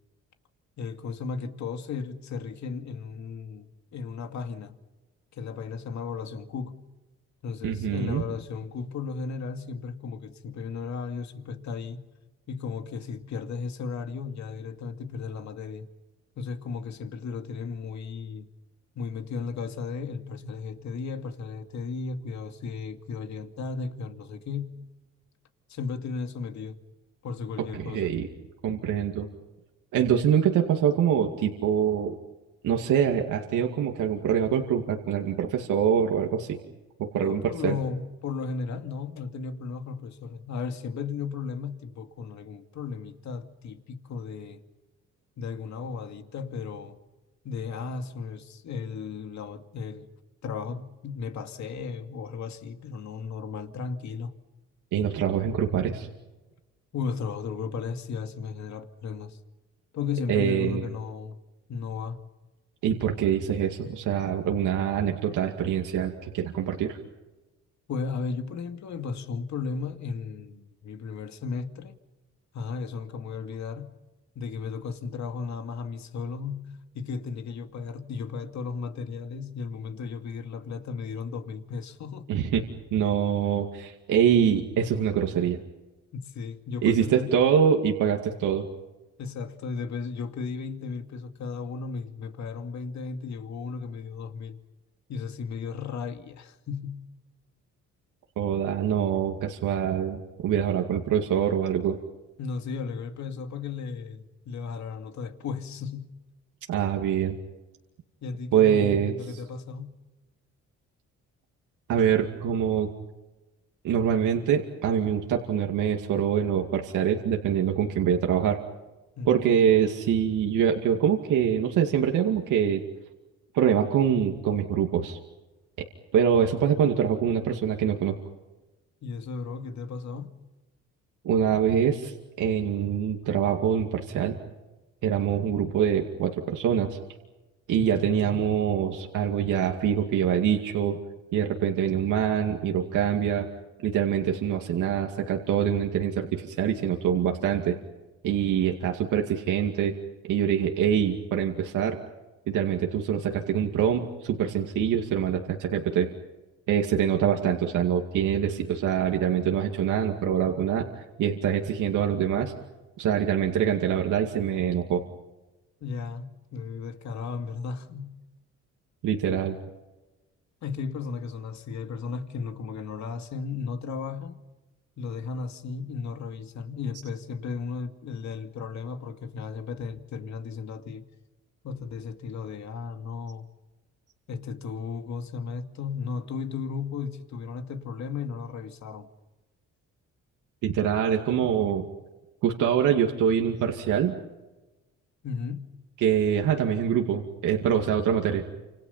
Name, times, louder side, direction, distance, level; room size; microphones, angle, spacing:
voice 1, 0.8-4.7 5.3-6.9 7.4-12.1 12.5-15.9 16.4-18.5 19.0-24.9 25.7-26.8 27.2-28.1 37.1-44.6 45.4-47.0 47.4-50.1 50.4-54.3 56.9-59.4 59.9-61.4 61.7-62.2 67.9-71.9 72.5-73.9 74.4-82.3 86.2-87.4 89.2-94.6 95.1-97.1 102.4-106.2 108.2-109.9 119.2-119.6 129.0-130.5 137.8-138.4 165.8-168.3 170.6-174.4 175.0-181.0 181.6-183.5 184.3-189.1 195.2-195.8, left 5 dB, 65° left, 2.4 m, -35 dB
voice 2, 7.6-8.2 27.7-28.3 28.6-29.3 29.9-32.1 32.6-36.6 37.0-37.8 54.9-56.1 60.3-60.8 62.8-67.0 82.3-82.6 82.9-85.6 86.8-88.7 98.4-102.0 106.7-107.4 108.5-109.4 111.9-112.9 113.8-118.6 119.3-122.8 123.5-125.2 126.1-128.2 131.2-134.4 135.0-137.0 137.7-141.0 141.3-143.5 143.8-147.8 148.2-149.9 150.3-152.0 152.5-156.1 156.7-162.5 163.0-165.0 169.0-169.6 190.6-191.9 192.4-194.1 196.0-198.4, right 8 dB, 85° right, 2.4 m, -24 dB
29.5 x 27.0 x 5.7 m
cardioid pair, 90°, 30 cm